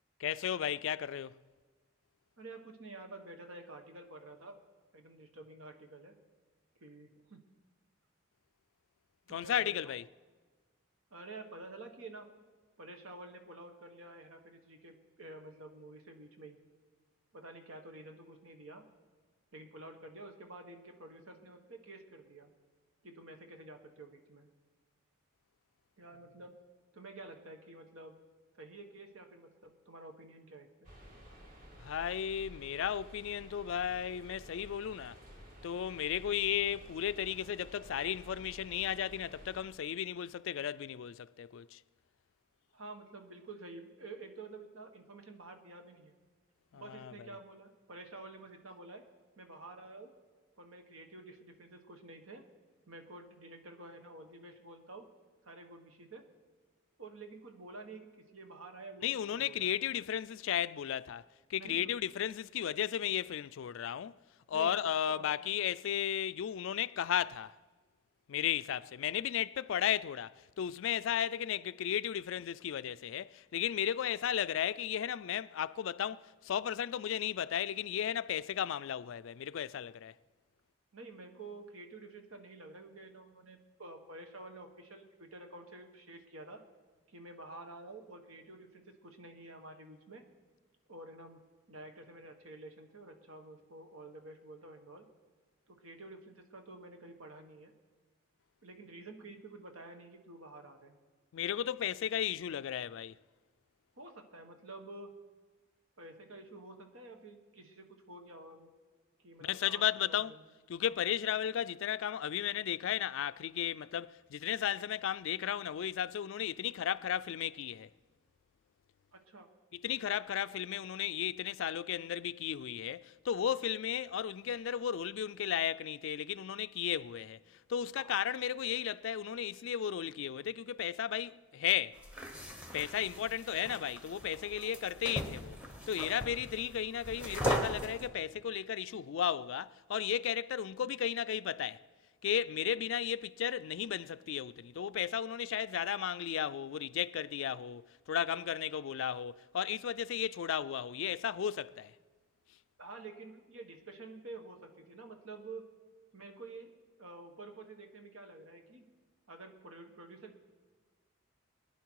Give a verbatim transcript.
कैसे हो भाई, क्या कर रहे हो? अरे यार कुछ नहीं यार, बस बैठा था, एक आर्टिकल पढ़ रहा था। एकदम डिस्टर्बिंग आर्टिकल है कि कौन सा आर्टिकल भाई? अरे यार पता चला कि है ना, परेश रावल ने पुल आउट कर लिया हेरा फेरी थ्री के ए, मतलब मूवी से बीच में ही। पता नहीं क्या, तो रीज़न तो कुछ नहीं दिया, लेकिन पुल आउट कर दिया। उसके बाद इनके प्रोड्यूसर्स ने उस पर केस कर दिया कि तुम ऐसे कैसे जा सकते हो बीच में। यार मतलब तुम्हें क्या लगता है कि मतलब सही है केस, या फिर मतलब तुम्हारा ओपिनियन क्या है इस पे? भाई मेरा ओपिनियन तो भाई मैं सही बोलूँ ना, तो मेरे को ये पूरे तरीके से जब तक सारी इन्फॉर्मेशन नहीं आ जाती ना तब तक हम सही भी नहीं बोल सकते, गलत भी नहीं बोल सकते कुछ। हाँ मतलब बिल्कुल सही है। ए- एक तो मतलब इतना इन्फॉर्मेशन बाहर दिया भी नहीं है। बस हाँ इसने क्या भाई। बोला, परेश रावल ने बस इतना बोला है, मैं बाहर आया हूँ और मेरे क्रिएटिव डिफरेंसेस कुछ नहीं थे। मेरे को डायरेक्टर को है ना ऑल दी बेस्ट बोलता हूँ, सारे गुड विशेस है। और लेकिन कुछ बोला नहीं कि किस लिए बाहर आया, वो नहीं, कुछ नहीं उन्होंने बोला। क्रिएटिव डिफरेंसेस शायद बोला था कि नहीं क्रिएटिव मतलब डिफरेंसेस की वजह से मैं ये फिल्म छोड़ रहा हूँ। नहीं और अ, हाँ बाकी ऐसे यूँ उन्होंने कहा था। मेरे हिसाब से मैंने भी नेट पे पढ़ा है थोड़ा, तो उसमें ऐसा आया था कि क्रिएटिव डिफरेंसेस की वजह से है। लेकिन मेरे को ऐसा लग रहा है कि ये है ना, मैं आपको बताऊं, सौ परसेंट तो मुझे नहीं पता है, लेकिन ये है ना पैसे का मामला हुआ है भाई, मेरे को ऐसा लग रहा है। नहीं, मेरे को क्रिएटिव डिफरेंस का नहीं लग रहा, क्योंकि ना उन्होंने प- परेश रावल ने ऑफिशियल ट्विटर अकाउंट से शेयर किया था कि मैं बाहर आ रहा हूँ और क्रिएटिव डिफरेंसेस कुछ नहीं है हमारे बीच में। और है ना, डायरेक्टर से मेरे अच्छे रिलेशन थे और अच्छा मैं उसको ऑल द बेस्ट बोलता हूँ एंड ऑल। तो क्रिएटिव डिफरेंसेस का तो मैंने कहीं पढ़ा नहीं है, लेकिन रीज़न कहीं पे कुछ बताया नहीं कि क्यों बाहर आ रहे हैं। मेरे को तो पैसे का ही इशू लग रहा है भाई। हो सकता है मतलब पैसे का इशू हो सकता है, या फिर किसी से कुछ हो गया होगा कि मैं मतलब सच कहाँ बात से बताऊं, जाऊँ। क्योंकि परेश रावल का जितना काम अभी मैंने देखा है ना, आखिरी के मतलब जितने साल से मैं काम देख रहा हूँ ना, वो हिसाब से उन्होंने इतनी खराब खराब फिल्में की है। अच्छा। इतनी खराब खराब फिल्में उन्होंने ये इतने सालों के अंदर भी की हुई है। तो वो फिल्में और उनके अंदर वो रोल भी उनके लायक नहीं थे, लेकिन उन्होंने किए हुए हैं। तो उसका कारण मेरे को यही लगता है, उन्होंने इसलिए वो रोल किए हुए थे क्योंकि पैसा भाई है। पैसा इंपॉर्टेंट तो है ना भाई, तो वो पैसे के लिए करते ही थे वो। तो हेरा फेरी थ्री कहीं ना कहीं मेरे को ऐसा लग रहा है कि पैसे को लेकर इशू हुआ होगा, और ये कैरेक्टर उनको भी कहीं ना कहीं पता है कि मेरे बिना ये पिक्चर नहीं बन सकती है उतनी। तो वो पैसा उन्होंने शायद ज़्यादा मांग लिया हो, वो रिजेक्ट कर दिया हो, थोड़ा कम करने को बोला हो, और इस वजह से ये छोड़ा हुआ हो, ये ऐसा हो सकता है। हाँ लेकिन ये डिस्कशन पे हो सकती थी ना, मतलब मेरे को ये अ, ऊपर ऊपर से देखने में क्या लग रहा है कि अगर प्रोड्यूसर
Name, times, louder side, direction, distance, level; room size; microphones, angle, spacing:
voice 1, 0.2-1.4 9.3-10.0 31.8-35.2 35.6-41.8 46.7-47.3 59.0-61.2 61.5-64.1 64.5-67.5 68.3-80.1 101.3-103.1 109.4-110.3 110.7-117.9 119.7-127.4 127.7-132.0 132.7-135.6 135.9-141.8 142.2-151.9, left 9 dB, 65° left, 0.3 m, -34 dB
voice 2, 2.4-4.6 4.9-6.1 6.7-7.4 9.3-9.9 11.1-12.3 12.8-16.6 17.3-18.8 19.5-22.5 23.0-24.5 26.0-26.6 26.9-28.2 28.6-30.9 42.7-46.2 46.7-49.0 49.4-50.1 50.6-52.4 52.9-55.1 55.4-56.2 57.0-59.8 61.6-61.9 64.5-64.8 65.1-65.4 80.9-86.6 87.1-90.2 90.9-91.4 91.7-95.1 95.7-97.7 98.6-101.0 104.0-105.1 106.0-108.7 109.2-110.4 110.8-111.0 119.1-119.5 128.0-128.2 134.6-135.2 152.8-155.7 156.1-156.7 157.0-158.8 159.3-160.4, right 2 dB, 75° right, 1.5 m, -50 dB
sound 1, 30.8-39.6, equal, 40° right, 2.2 m, -53 dB
sound 2, 132.0-138.1, equal, 5° right, 1.0 m, -39 dB
21.5 x 10.5 x 4.7 m
head